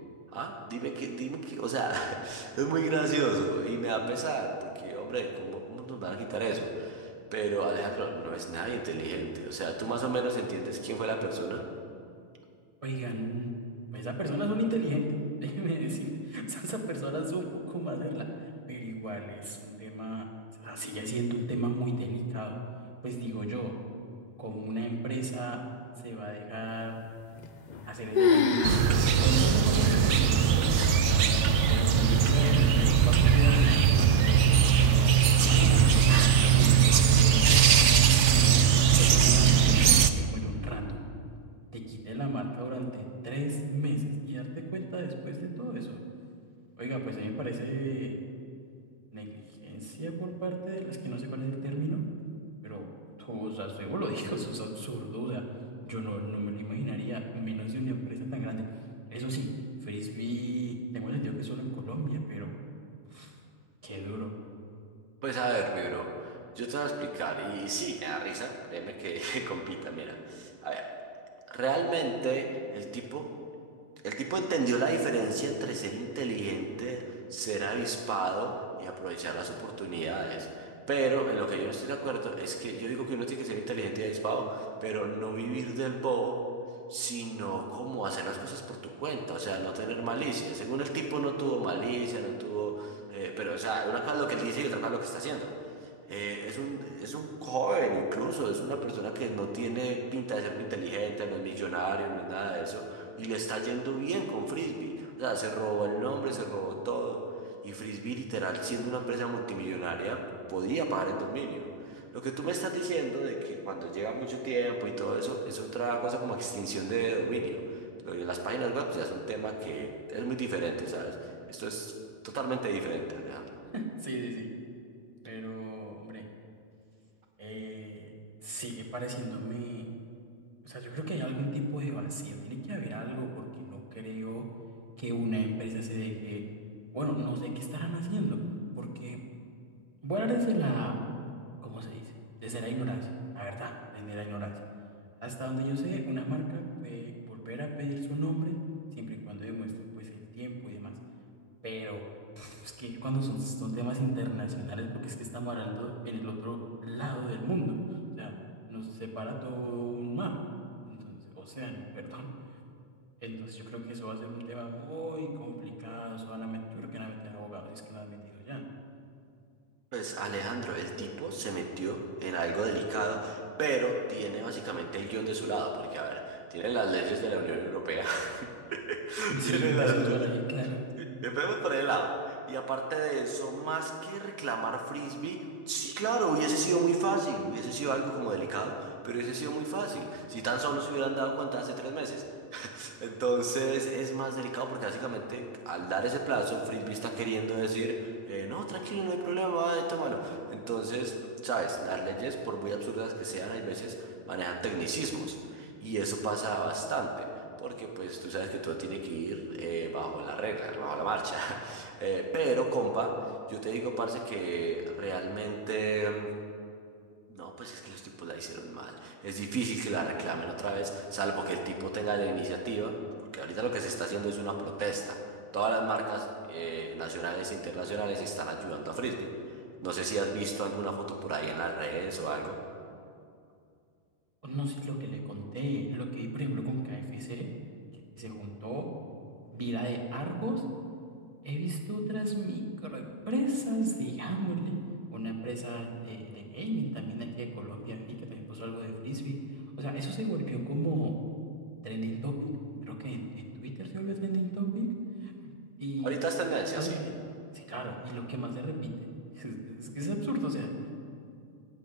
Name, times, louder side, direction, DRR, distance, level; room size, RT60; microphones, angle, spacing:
voice 1, 0.3-11.6 65.2-70.9 71.5-73.3 74.0-86.4 86.9-110.2 110.5-121.9 122.2-123.5 169.9-180.3 181.0-185.4 185.7-192.2 192.5-201.1 201.4-216.3 217.3-222.9 223.3-225.2 225.5-232.6 256.0-257.0, right 4 dB, 90° right, 4 dB, 1.4 m, -33 dB
voice 2, 12.8-13.5 13.9-20.3 20.6-22.6 23.0-23.7 24.4-25.6 26.0-27.0 27.9-28.8 29.2-30.7 31.0-31.2 31.7-36.7 37.1-37.7 38.2-41.1 41.7-46.0 46.8-48.2 49.1-52.0 52.6-52.9 53.2-55.4 55.8-58.6 59.1-59.5 59.8-62.6 63.1-63.3 63.8-64.3 123.7-124.5 125.2-126.3 127.4-128.1 128.4-129.8 130.6-134.4 135.0-136.4 136.9-138.4 138.8-139.2 140.0-140.9 141.6-142.1 142.4-143.1 143.3-144.5 145.2-148.6 149.0-150.9 151.6-152.0 152.3-158.3 158.7-160.4 160.9-162.3 163.2-168.6 179.3-180.8 234.4-237.5 238.2-238.9 239.5-240.6 241.4-244.7 245.1-251.1 251.8-252.5 252.8-254.9 255.2-255.5 255.8-256.1 256.8-257.1 257.5-258.9 259.3-260.7, right 1 dB, 25° right, 2 dB, 1.3 m, -34 dB
sound 1, 27.4-27.9 28.1-28.9 29.2-29.3 30.0-30.1 30.8-31.2, left 5 dB, 50° left, 0.5 m, -25 dB
sound 2, 28.6-40.1, right 8 dB, 65° right, 0.9 m, -21 dB
16.5 x 8.0 x 5.3 m, 2.4 s
omnidirectional pair, 1.4 m